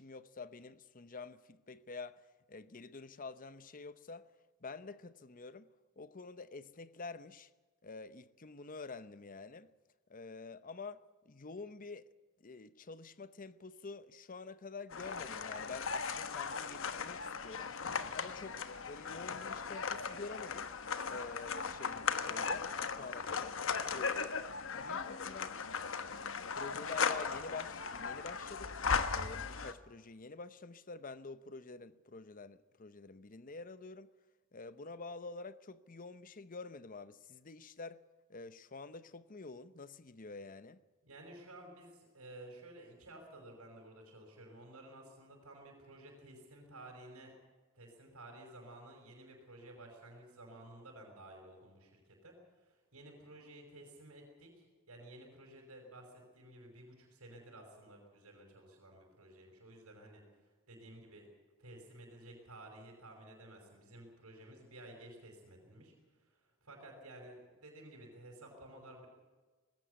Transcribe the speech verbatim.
yoksa, benim sunacağım bir feedback veya e, geri dönüş alacağım bir şey yoksa ben de katılmıyorum. O konuda esneklermiş. E, ilk gün bunu öğrendim yani. E, ama yoğun bir e, çalışma temposu şu ana kadar görmedim yani. Ben aslında kendimi geliştirmek istiyorum. Ama çok böyle yoğun bir iş temposu göremedim. E, şeyin, şeyde, şu ana kadar. E, projeler yeni, baş, yeni başladık. E, birkaç projeyi yeni başlamışlar. Ben de o projelerin, projelerin, projelerin birinde yer alıyorum. E, buna bağlı olarak çok bir yoğun bir şey görmedim abi. Sizde işler e, şu anda çok mu yoğun? Nasıl gidiyor yani? Yani şu an biz e, şöyle iki haftadır ben de burada çalışıyorum. Onların aslında tam bir proje teslim tarihine, teslim tarihi zamanı, yeni bir projeye başlangıç zamanında ben dahil oldum bu şirkete. Yeni projeyi teslim ettik. Yani yeni projede bahsettiğim gibi bir buçuk senedir aslında üzerine çalışılan bir projeymiş. O yüzden hani dediğim gibi teslim edilecek tarihi tahmin edemezsin. Bizim projemiz bir ay geç teslim edilmiş. Fakat yani dediğim gibi hesaplamalar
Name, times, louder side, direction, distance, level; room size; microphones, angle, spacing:
voice 1, 0.0-2.2 2.5-4.3 4.6-5.7 6.0-7.5 7.8-9.7 10.1-11.0 11.2-12.1 12.4-17.7 18.1-18.6 18.9-20.7 21.1-23.6 23.9-25.5 26.6-28.7 29.1-34.1 34.5-38.0 38.3-40.8, left 3 dB, 40° left, 0.8 m, -48 dB
sound 1, 14.9-29.7, left 5 dB, 60° left, 1.2 m, -37 dB
voice 2, 41.0-47.3 47.7-60.2 60.7-61.3 61.6-69.1, right 1 dB, 75° right, 5.5 m, -54 dB
20.0 x 16.5 x 8.2 m
head